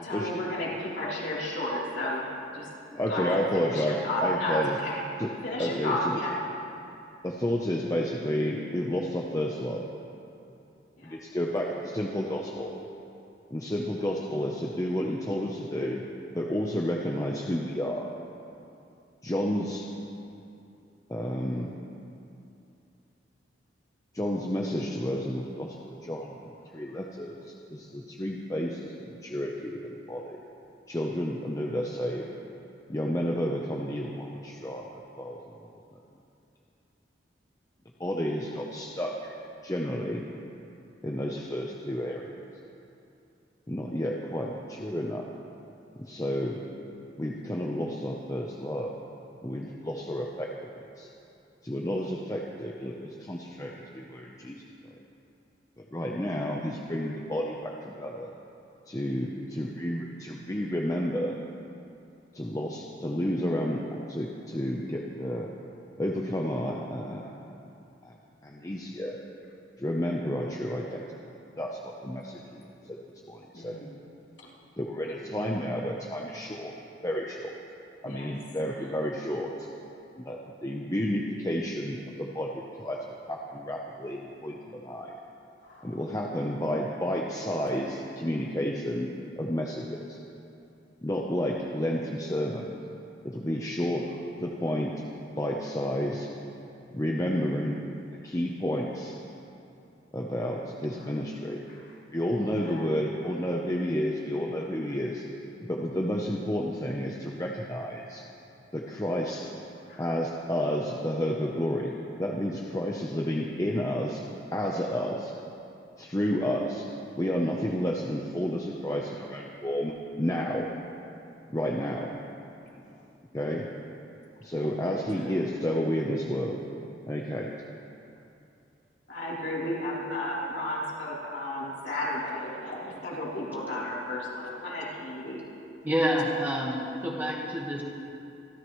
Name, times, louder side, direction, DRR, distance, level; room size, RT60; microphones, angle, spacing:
voice 1, 0.0-2.7 3.1-5.0 5.4-6.4 11.0-11.2 73.5-74.0 78.0-78.3 85.6-86.0 101.7-101.8 102.4-102.8 109.9-110.0 122.8-122.9 124.6-125.0 129.1-135.4, left 1 dB, 65° left, -6 dB, 3.6 m, -33 dB
voice 2, 2.9-4.8 5.2-5.3 5.6-6.2 7.2-9.8 11.0-12.7 13.5-16.0 16.3-18.1 19.2-19.9 21.1-21.7 24.1-26.4 26.7-30.4 30.9-32.3 32.9-34.8 35.2-35.4 38.0-39.1 39.6-40.2 41.0-42.4 43.7-45.3 46.0-46.6 47.2-48.9 49.4-50.5 51.0-51.1 51.6-54.6 55.8-58.3 58.9-61.4 62.3-65.5 66.0-67.3 68.0-68.1 68.4-69.2 69.8-71.0 71.6-73.0 73.3-73.8 74.8-76.7 77.0-77.5 78.0-79.7 80.2-83.0 83.3-85.1 85.8-89.1 89.4-90.2 91.0-92.7 93.2-94.0 94.4-94.9 95.4-96.3 96.9-97.8 98.2-99.1 100.1-101.6 102.1-105.2 105.6-108.2 108.7-109.5 110.0-111.9 112.2-114.2 114.5-115.3 116.0-116.9 117.2-120.7 121.5-122.1 123.3-123.7 124.4-126.6 127.1-127.5, equal, 20° left, -1 dB, 0.8 m, -31 dB
voice 3, 135.8-137.8, equal, 10° right, -2 dB, 1.5 m, -28 dB
27.0 x 13.0 x 3.1 m, 2.7 s
head